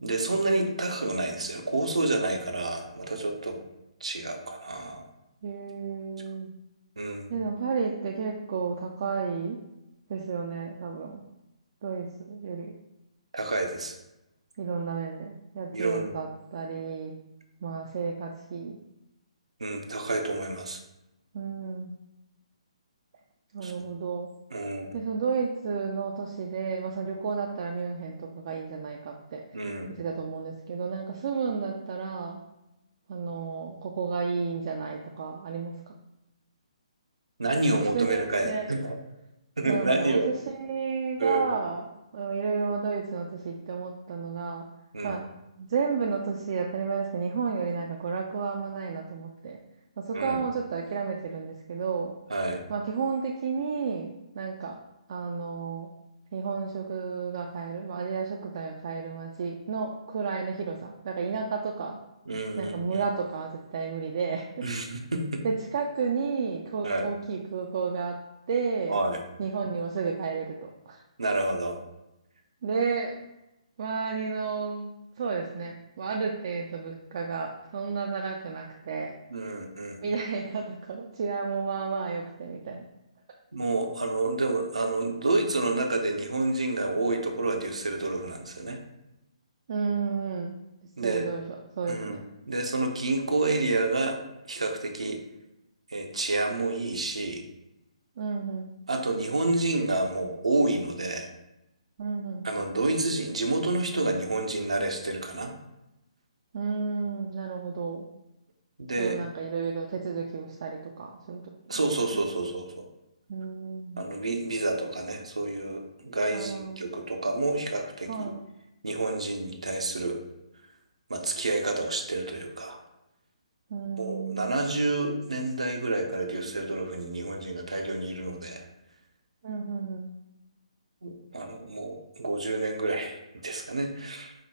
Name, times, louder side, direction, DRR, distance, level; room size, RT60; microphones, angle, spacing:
voice 1, 0.0-3.6 4.0-5.0 7.0-7.3 13.3-13.9 15.7-16.1 19.6-20.8 23.6-23.7 24.5-24.9 29.5-29.9 37.4-39.0 39.6-40.3 41.2-41.5 44.9-45.2 50.1-50.4 52.3-52.6 62.3-63.0 64.6-65.4 66.8-67.0 68.9-69.2 71.2-71.8 79.3-80.0 83.5-88.8 91.0-91.2 91.9-92.2 92.5-94.2 94.5-95.2 95.9-97.4 98.9-101.3 102.4-105.5 108.8-109.2 111.7-112.8 114.0-118.3 118.8-120.2 121.1-122.8 124.0-128.6 131.0-134.3, right 2 dB, 70° right, 4 dB, 0.7 m, -29 dB
voice 2, 5.4-6.5 7.3-9.6 10.1-11.2 11.8-12.7 14.6-17.2 17.6-18.8 21.3-21.9 23.5-24.3 24.9-29.4 29.9-32.4 33.1-35.8 37.7-38.7 39.7-41.9 42.1-44.6 45.0-45.3 45.6-49.6 50.0-52.2 52.7-54.8 55.1-55.9 56.3-62.0 62.6-64.7 65.4-68.2 68.5-69.0 69.4-71.0 72.6-73.2 73.8-74.9 75.2-79.1 80.0-82.8 89.7-90.6 91.0-91.4 91.8-92.3 98.2-98.7 102.0-102.5 106.5-108.1 109.0-111.5 112.1-112.2 113.3-114.0 116.3-116.8 118.1-118.4 123.7-124.7 129.4-130.1, right 5 dB, 45° right, 1 dB, 0.4 m, -32 dB
5.0 x 2.2 x 4.2 m, 0.91 s
figure-of-eight pair, 135°, 4 cm